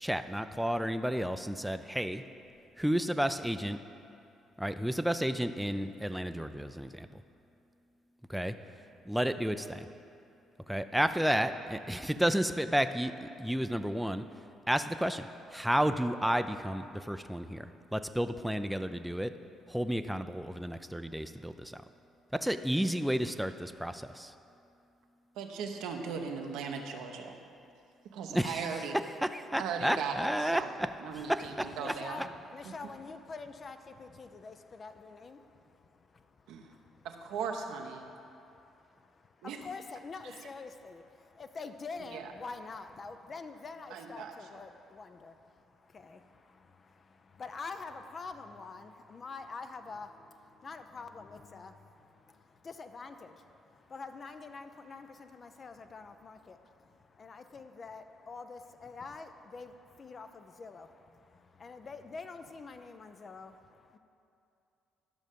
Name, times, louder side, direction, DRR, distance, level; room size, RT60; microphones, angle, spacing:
voice 1, 0.0-2.2 2.8-3.8 4.6-7.2 8.3-8.6 9.0-9.9 10.7-14.3 14.7-19.4 19.7-21.8 22.3-24.3 28.3-30.9 31.2-31.7, equal, 5° right, 9 dB, 0.5 m, -32 dB
voice 2, 25.4-27.4 28.1-29.0 29.6-30.7 31.0-32.3 32.6-32.7 36.5-36.7 37.0-38.1 39.4-39.6 40.2-40.4 42.0-42.3 43.9-44.3, right 5 dB, 70° right, 3 dB, 0.8 m, -38 dB
voice 3, 31.8-37.1 38.0-64.0, left 4 dB, 45° left, 8 dB, 0.6 m, -46 dB
11.5 x 6.2 x 5.3 m, 2.6 s
hypercardioid pair, 50°, 0 cm